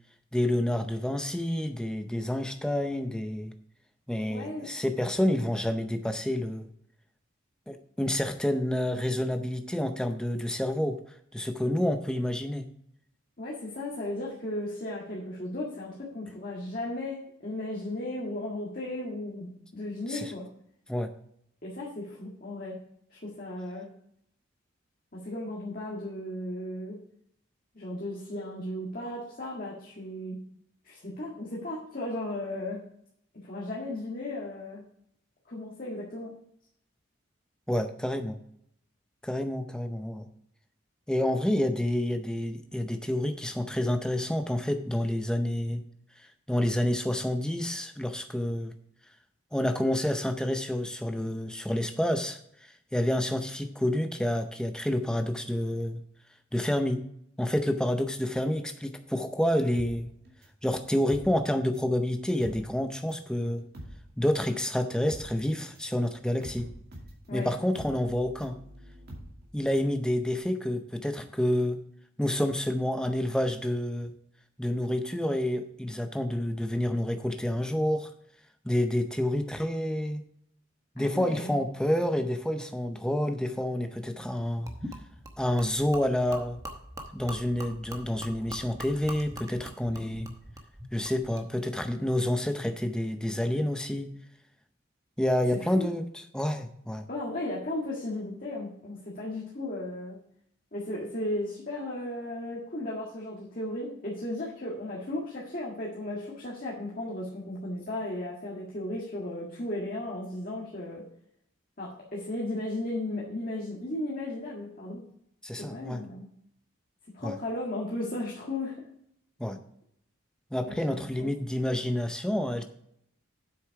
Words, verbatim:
des Léonard de Vinci, des, des Einstein, des... Mais Ouais, ces personnes, ils vont jamais dépasser le, une certaine euh, raisonnabilité en termes de, de cerveau, de ce que nous, on peut imaginer. ouais, c'est ça. Ça veut dire que s'il y a quelque chose d'autre, c'est un truc qu'on pourra jamais imaginer ou inventer ou deviner, C'est, quoi. ouais, Et ça, c'est fou, en vrai. Je trouve ça. Enfin, c'est comme quand on parle de. Genre de s'il y a un dieu ou pas, tout ça, bah tu. Tu sais pas, on sait pas. Tu vois, genre. euh, On pourra jamais deviner euh, comment c'est exactement. ouais, carrément, carrément, carrément, ouais. Et en vrai, il y a des, il y a des, il y a des théories qui sont très intéressantes, en fait, dans les années, dans les années soixante-dix, lorsque on a commencé à s'intéresser sur, sur le, sur l'espace. Il y avait un scientifique connu qui a, qui a créé le paradoxe de, de Fermi. En fait, le paradoxe de Fermi explique pourquoi les, genre, théoriquement, en termes de probabilité, il y a des grandes chances que d'autres extraterrestres vivent sur notre galaxie. Mais par Ouais. contre, on n'en voit aucun. Il a émis des, des faits que peut-être que nous sommes seulement un élevage de, de nourriture et ils attendent de, de venir nous récolter un jour. Des, des théories très... Des fois, ils font peur et des fois, ils sont drôles. Des fois, on est peut-être un, un zoo à la, dans une, dans une émission T V. Peut-être qu'on est... Je sais pas. Peut-être nos ancêtres étaient des, des aliens aussi. Il y a, il y a C'est plein de... fou. Ouais, ouais. Ouais, en vrai, il y a plein de possibilités. On ne sait pas du tout. euh, Mais c'est c'est super euh, cool d'avoir ce genre de théorie et de se dire qu'on a toujours cherché, en fait. On a toujours cherché à comprendre ce qu'on ne comprenait pas et à faire des théories sur euh, tout et rien en se disant que. Enfin, essayer d'imaginer l'ima- l'imagi- l'inimaginable, pardon. C'est C'est ça, vrai. ouais, euh, C'est ouais, propre à l'homme, un peu ça, je trouve. ouais. Après, notre limite d'imagination, elle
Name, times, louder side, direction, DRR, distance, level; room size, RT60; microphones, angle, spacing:
voice 1, 0.3-3.5 4.1-6.7 7.7-11.0 11.3-12.7 20.1-20.3 20.9-21.1 37.7-38.4 39.2-40.3 41.1-45.8 46.2-48.7 49.5-56.0 56.5-57.0 57.4-60.1 60.6-63.6 64.2-66.7 67.3-68.6 69.5-71.8 72.2-74.1 74.6-78.1 78.6-80.2 81.0-84.7 85.4-86.6 87.1-90.3 90.9-94.1 95.2-97.0 115.4-116.0 117.2-117.4 119.4-119.6 120.5-122.6, left 1 dB, 5° left, 7 dB, 0.5 m, -29 dB
voice 2, 4.3-4.7 13.4-20.5 21.6-22.8 23.1-23.9 25.1-27.0 27.8-30.4 30.8-32.8 33.3-34.8 35.5-36.3 67.3-67.5 81.0-81.6 95.5-95.9 97.1-100.2 100.7-111.0 111.8-115.0 115.6-116.3 117.1-118.9 120.9-121.3, left 1 dB, 45° left, -4 dB, 1.8 m, -35 dB
sound 1, 59.7-62.0 62.3-70.0 70.3-70.4, equal, 50° right, 2.3 m, -46 dB
Gurgling / Liquid, 84.7-91.5, equal, 15° right, 0.9 m, -43 dB
8.1 x 6.6 x 4.7 m, 0.70 s
head